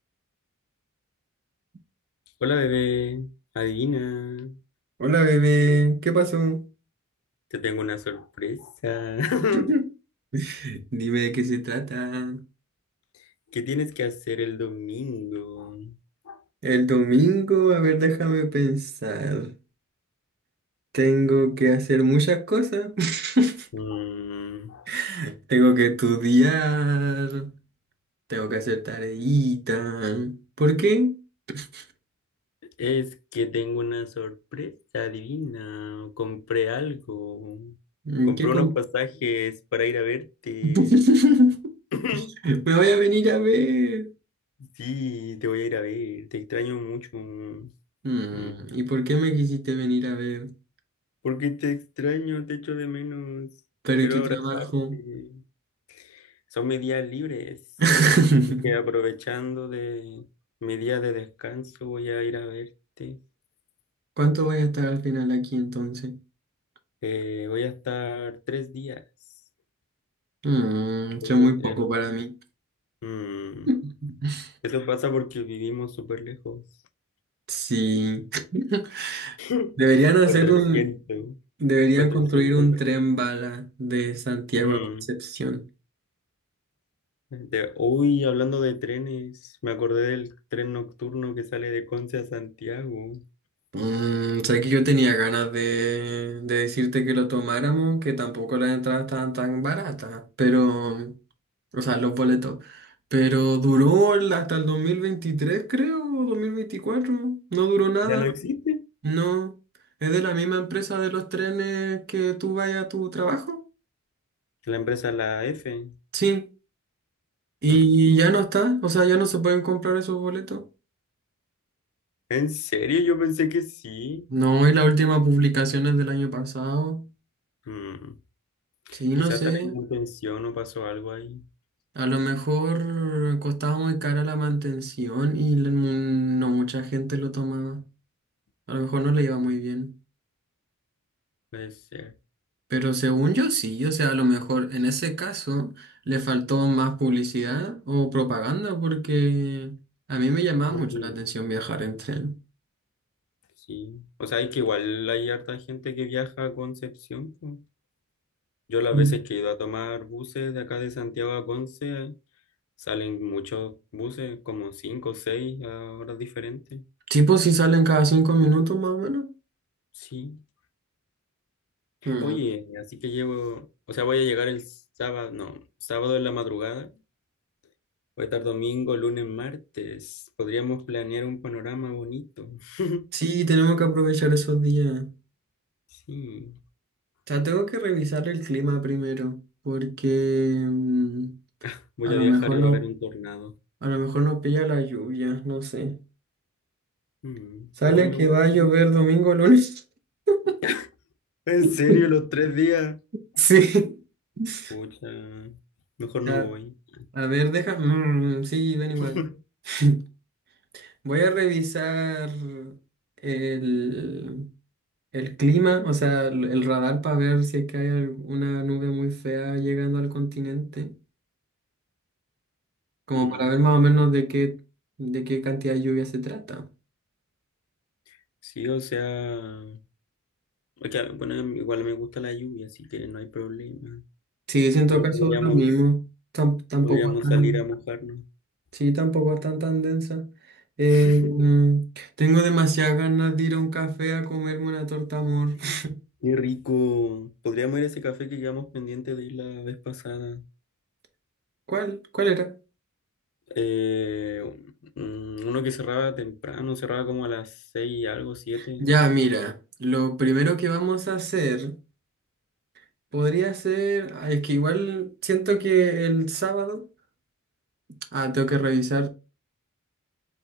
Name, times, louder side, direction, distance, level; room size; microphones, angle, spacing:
voice 1, 2.4-3.3 3.5-4.6 7.5-9.7 13.5-16.0 16.3-16.4 23.7-24.8 32.8-37.7 38.3-40.9 41.9-42.4 42.7-42.8 44.8-47.7 48.3-48.5 51.2-53.5 54.0-54.7 54.9-55.4 55.9-56.3 56.5-57.6 58.6-60.2 60.6-62.7 63.0-63.2 67.0-69.0 71.2-72.1 73.0-73.7 74.6-76.6 79.4-79.8 80.2-81.4 82.0-82.7 84.6-85.0 87.3-93.2 108.0-108.9 114.7-115.9 117.7-117.8 122.3-124.3 127.7-128.2 128.9-131.4 141.5-142.1 150.7-151.2 153.7-157.6 158.7-162.1 162.9-166.8 170.0-170.4 172.2-174.6 175.0-176.9 178.2-183.1 186.1-186.6 191.6-193.5 197.2-198.3 198.5-198.7 200.6-200.9 201.5-203.0 204.7-205.6 206.0-207.1 209.0-209.4 223.1-223.5 228.4-229.8 230.8-234.0 234.9-235.7 236.8-238.2 240.9-241.3 245.6-245.8 246.2-250.4 253.5-254.7 255.0-258.9, left 5 dB, 80° left, 0.4 m, -28 dB
voice 2, 5.0-6.7 9.5-9.8 10.3-12.4 16.6-19.5 20.9-23.7 24.9-27.5 28.3-31.2 31.5-31.8 38.1-38.7 40.6-41.7 42.4-44.1 48.0-50.5 53.8-55.0 57.8-58.6 64.2-66.2 70.4-72.3 73.7-74.5 77.5-79.4 79.8-80.9 81.6-84.8 85.1-85.6 93.7-101.1 101.7-102.8 103.1-108.3 109.0-109.5 110.0-113.6 116.1-116.5 117.6-120.6 124.3-127.1 129.0-129.7 132.0-137.8 138.7-139.9 142.7-149.8 150.1-152.4 158.9-159.2 167.1-169.3 172.1-172.4 183.1-185.1 187.3-189.4 189.7-191.3 192.1-192.8 193.8-196.0 197.8-199.7 200.3-200.6 201.6-202.0 203.4-204.0 204.4-204.7 206.3-206.5 207.1-209.2 209.7-210.0 210.7-212.7 213.2-214.5 215.1-220.9 223.1-224.6 225.0-226.7 234.5-236.0 236.3-237.6 238.8-240.3 240.8-246.0 251.7-252.5 258.8-261.8 263.1-266.8 268.1-269.1, right 2 dB, 50° right, 0.7 m, -23 dB
4.7 x 3.4 x 2.7 m
head